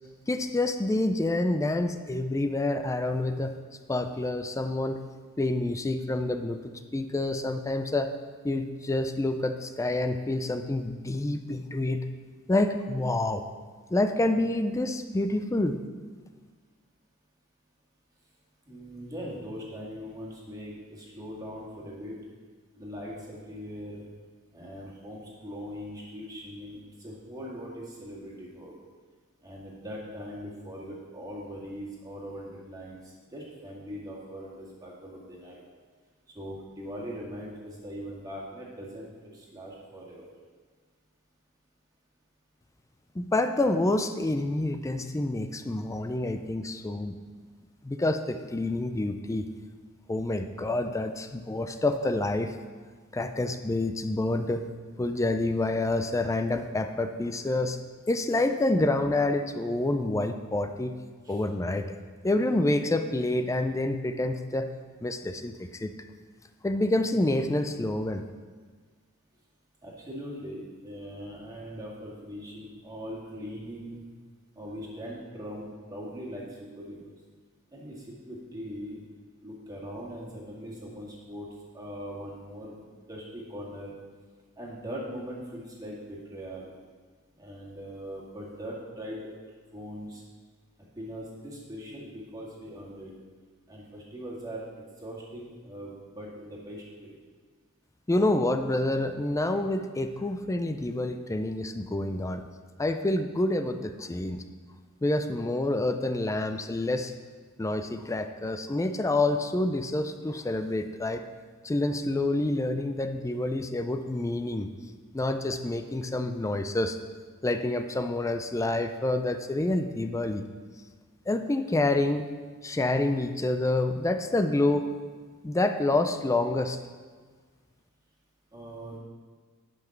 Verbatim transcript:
Kids just they jan- dance everywhere around with the sparklers. Someone play music from the Bluetooth speaker. Sometimes uh, you just look at the sky and feel something deep into it. Like wow, life can be this beautiful. Mm, yes, those tiny moments make the slow down for a bit. The lights everywhere and homes glowing, streets shimmering. It's a whole world is celebrating hope. And at that time, we forget all worries or our deadlines, just family, laughter, and the sparkle of the night. So Diwali reminds us that even darkness doesn't it's last forever. But the worst enemy returns the next morning, I think so. Because the cleaning duty, oh my god, that's worst of the life. Crackers, bits, burnt puljali wires, random pepper pieces. It's like the ground had its own wild party overnight. Everyone wakes up late and then pretends the mess doesn't exist. It becomes a national slogan. Absolutely. Uh, and after finishing all cleaning, uh, we stand proud, proudly like superheroes. Then we sit with tea, look around, and suddenly someone spots uh, one more dusty corner, and that moment feels like betrayal. And uh, but that pride phones happiness this special because we earned it. And festivals are exhausting, uh, but in the best way. You know what, brother? Now with eco-friendly Diwali trending is going on, I feel good about the change because more earthen lamps, less noisy crackers. Nature also deserves to celebrate, right? Children slowly learning that Diwali is about meaning, not just making some noises, lighting up someone else's life. Uh, that's real Diwali. Helping, caring, sharing each other. That's the glow that lasts longest. Uh,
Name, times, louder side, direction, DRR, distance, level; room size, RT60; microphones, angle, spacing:
voice 1, 0.3-3.5 3.9-5.0 5.4-6.6 6.9-8.1 8.4-12.0 12.5-13.4 13.9-15.8 43.2-47.1 47.8-49.5 50.1-52.5 53.1-54.6 55.0-57.8 58.1-61.0 61.3-61.9 62.2-64.7 65.0-65.9 66.6-68.2 98.1-102.4 102.8-104.4 105.0-107.1 107.6-111.2 111.6-114.7 115.1-117.0 117.4-120.4 121.3-122.3 122.6-124.9 125.4-126.8, left 2 dB, 15° left, 8 dB, 0.4 m, -27 dB
voice 2, 18.7-22.1 22.8-24.0 24.5-28.7 29.4-35.6 36.3-40.3 61.2-61.4 69.8-74.0 74.6-77.1 77.7-79.0 79.4-81.5 81.7-83.9 84.6-86.7 87.4-89.2 89.7-90.2 91.0-93.1 93.7-97.2 128.5-129.0, equal, 20° right, -5 dB, 2.0 m, -41 dB
9.2 x 5.8 x 5.9 m, 1.5 s
head